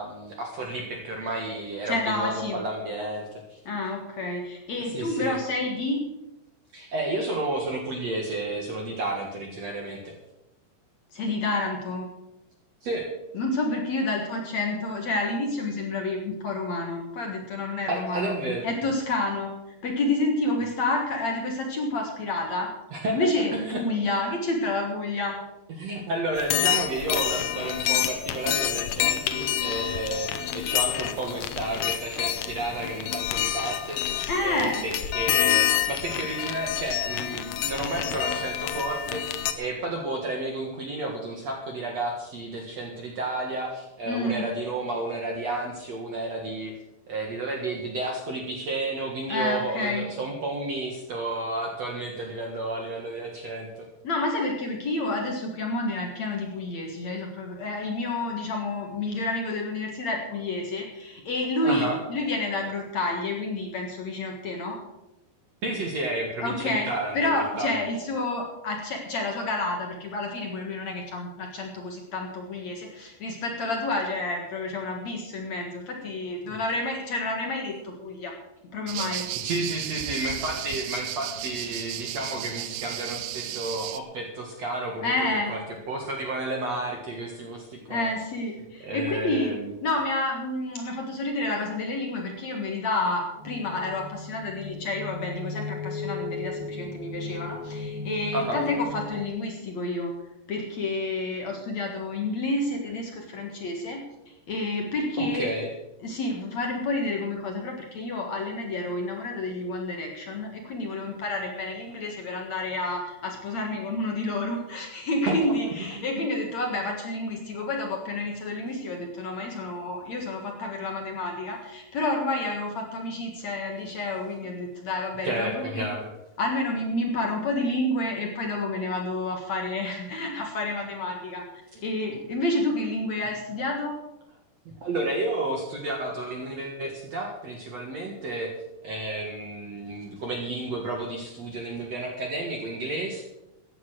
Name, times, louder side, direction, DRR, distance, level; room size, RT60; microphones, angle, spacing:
voice 1, 0.0-3.6 4.9-5.4 6.7-10.1 12.8-13.1 17.9-18.7 22.9-23.8 25.7-46.7 47.1-53.8 61.6-62.0 65.6-67.8 76.4-76.6 79.4-85.6 85.9-88.1 88.8-89.7 98.3-98.6 105.2-105.7 115.3-116.0 125.2-126.1 131.7-131.9 134.7-138.5 138.8-143.2, right 2 dB, 55° right, 1 dB, 2.1 m, -31 dB
voice 2, 1.9-2.6 3.7-6.0 11.1-12.1 13.3-19.5 19.8-22.7 23.1-25.4 34.3-34.8 44.0-44.5 49.3-50.1 54.0-64.8 66.4-66.9 67.1-78.4 78.7-79.3 85.0-85.5 87.9-89.5 89.8-100.1 100.5-105.5 106.0-125.9 126.4-131.4 131.8-134.0, left 2 dB, 55° left, 1 dB, 2.3 m, -29 dB
sound 1, 26.4-39.5, left 11 dB, 75° left, 2.0 m, -28 dB
sound 2, 78.9-84.0, right 14 dB, 80° right, 2.1 m, -34 dB
sound 3, 93.4-99.3, left 3 dB, 10° right, 2.1 m, -36 dB
15.0 x 10.0 x 6.3 m, 0.95 s
omnidirectional pair, 4.9 m